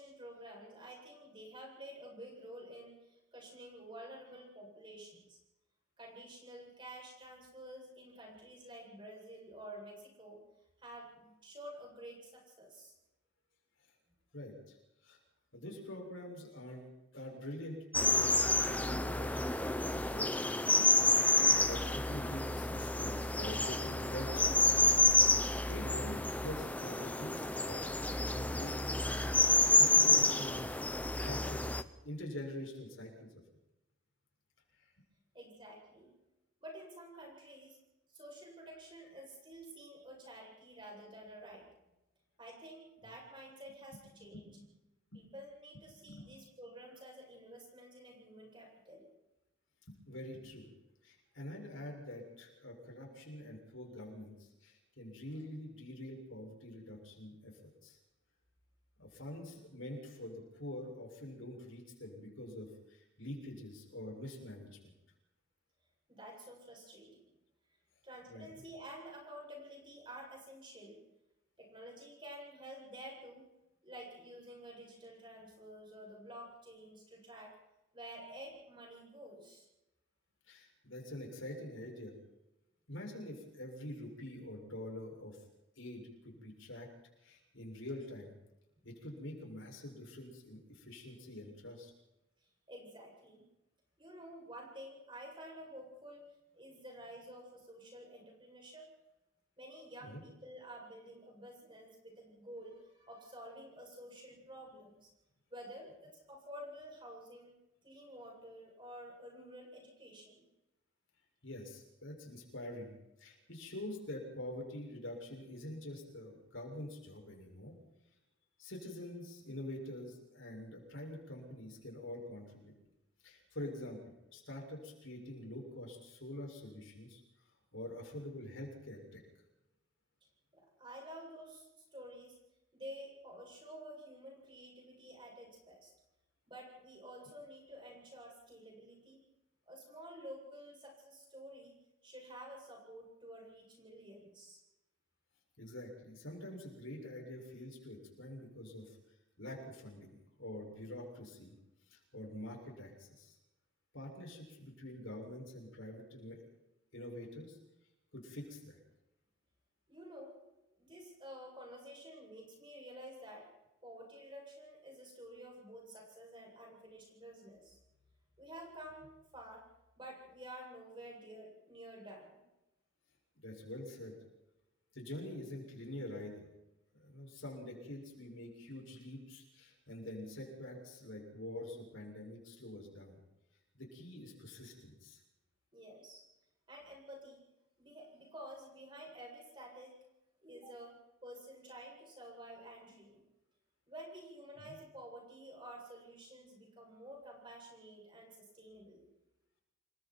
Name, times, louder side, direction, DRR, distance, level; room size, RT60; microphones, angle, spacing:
voice 1, 0.0-5.4 6.0-10.4 10.8-12.9 35.3-36.1 36.6-37.8 38.1-41.6 42.4-44.5 45.1-49.1 66.1-67.2 68.0-71.0 71.6-73.4 73.8-77.5 77.9-79.7 92.4-93.4 94.0-96.2 96.5-98.9 99.6-105.1 105.5-107.6 107.8-110.4 130.5-132.4 132.7-135.9 136.5-139.2 139.7-141.7 142.0-144.6 159.9-160.4 160.8-163.5 163.8-167.8 168.4-169.7 170.0-172.5 185.7-186.2 186.7-187.4 187.8-189.9 190.4-190.9 191.2-193.2 193.9-199.1, right 1 dB, 25° right, 0 dB, 8.0 m, -51 dB
voice 2, 14.3-14.8 15.0-15.2 15.5-25.2 25.6-28.7 29.1-29.3 29.8-31.7 32.0-33.3 34.8-34.9 43.0-43.1 44.3-44.7 45.1-45.2 46.1-46.3 49.9-50.7 51.0-58.0 59.0-64.9 68.3-68.5 80.5-82.2 82.9-85.4 85.8-86.9 87.2-88.4 88.8-91.9 100.0-100.2 111.4-117.8 118.6-122.7 123.2-127.2 127.7-129.2 145.6-149.0 149.4-151.6 151.9-153.4 153.9-156.4 156.9-157.6 158.1-158.8 173.4-174.2 174.9-176.5 176.9-183.2 183.7-185.2 194.6-194.8, left 1 dB, 80° left, 1 dB, 7.0 m, -46 dB
sound 1, 17.9-31.8, left 2 dB, 10° left, 0.8 m, -29 dB
29.0 x 22.0 x 4.7 m, 0.93 s
head